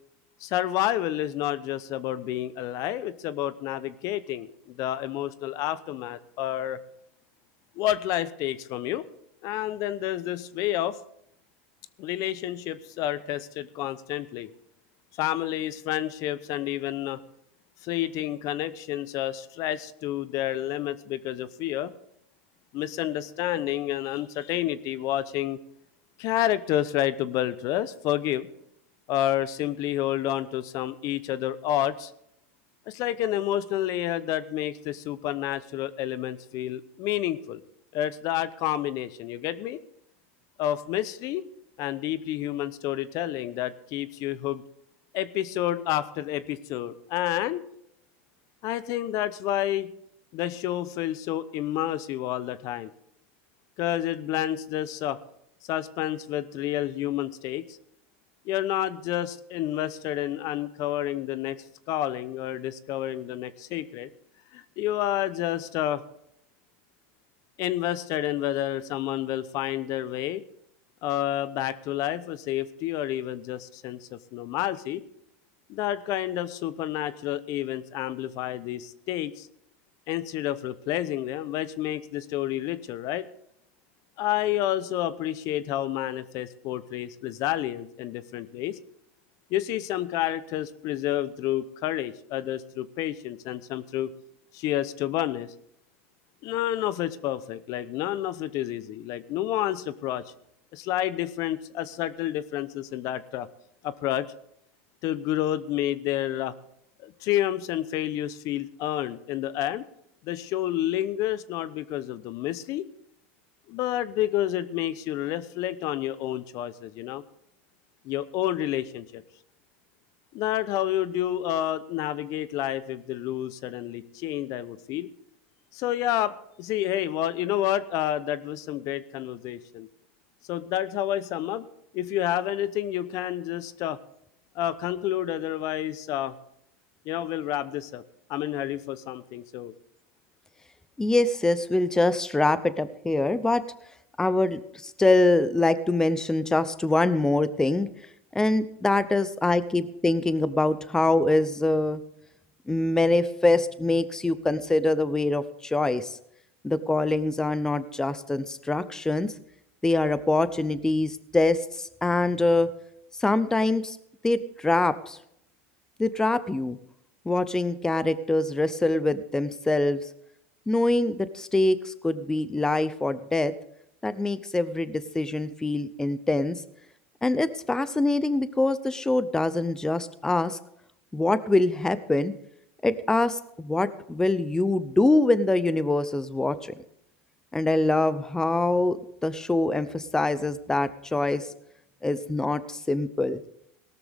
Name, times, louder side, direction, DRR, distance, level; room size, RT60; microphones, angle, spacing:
voice 1, 0.4-6.8 7.8-9.0 9.4-11.0 12.0-14.5 15.2-17.2 17.8-21.9 22.7-25.6 26.2-28.5 29.1-32.1 32.9-37.6 37.9-39.8 40.6-41.4 41.8-44.6 45.1-47.6 48.6-49.9 50.3-52.9 53.8-55.2 55.6-57.8 58.4-64.1 64.5-66.0 67.6-70.4 71.0-75.0 75.7-79.5 80.1-83.3 84.2-88.8 89.5-94.1 94.5-95.5 96.4-100.2 100.7-103.5 103.8-104.3 105.0-106.5 107.0-109.8 110.2-112.9 113.7-117.2 118.0-119.2 120.3-125.1 125.7-129.9 130.5-131.7 131.9-134.0 134.5-136.4 137.0-138.0 138.3-139.7, left 13 dB, 55° left, 16 dB, 0.8 m, -29 dB
voice 2, 141.0-143.6 144.2-147.9 148.3-152.0 152.7-156.2 156.6-159.3 159.8-162.7 163.2-164.0 164.2-165.2 166.0-166.8 167.3-170.0 170.7-173.5 174.0-176.6 177.2-180.6 181.1-182.3 182.8-186.7 187.5-191.5 192.0-193.4, left 2 dB, 10° left, 14 dB, 0.7 m, -24 dB
18.0 x 13.0 x 3.6 m, 0.75 s
supercardioid pair, 120°, 7 cm